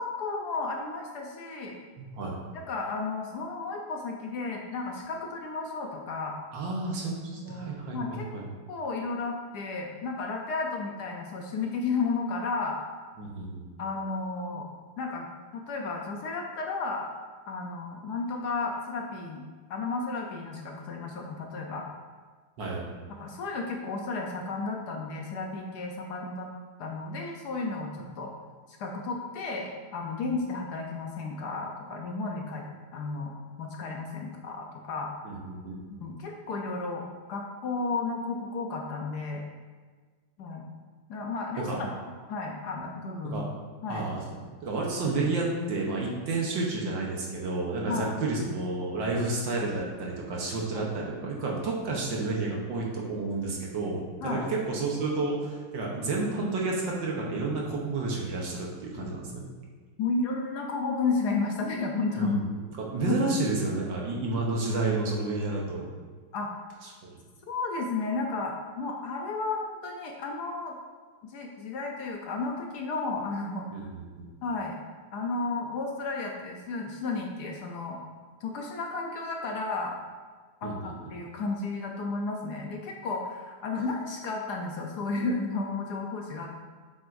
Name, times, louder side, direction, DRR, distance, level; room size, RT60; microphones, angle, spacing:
voice 1, 0.0-1.8 2.5-6.4 7.3-8.3 8.7-12.8 13.8-14.7 15.0-15.3 15.5-17.1 17.5-19.4 19.7-21.8 23.1-26.5 26.8-28.3 28.8-32.7 32.9-35.1 36.0-39.4 40.4-40.6 41.1-41.7 42.0-43.4 43.8-44.0 46.2-46.4 47.9-48.1 50.7-50.9 54.2-54.4 60.0-62.4 63.0-63.2 66.3-66.6 67.5-70.8 71.2-73.7 74.4-74.8 75.1-78.0 78.4-80.0 80.6-86.6, left 3 dB, 70° left, 1 dB, 0.9 m, -33 dB
voice 2, 2.0-2.4 6.5-8.4 13.2-13.6 22.6-22.8 35.2-35.8 41.6-41.8 43.2-43.4 43.9-59.4 62.1-65.9 66.8-67.1 73.7-74.3 80.6-80.9, right 3 dB, 65° right, -2 dB, 1.5 m, -31 dB
7.8 x 6.7 x 2.6 m, 1.4 s
omnidirectional pair, 2.4 m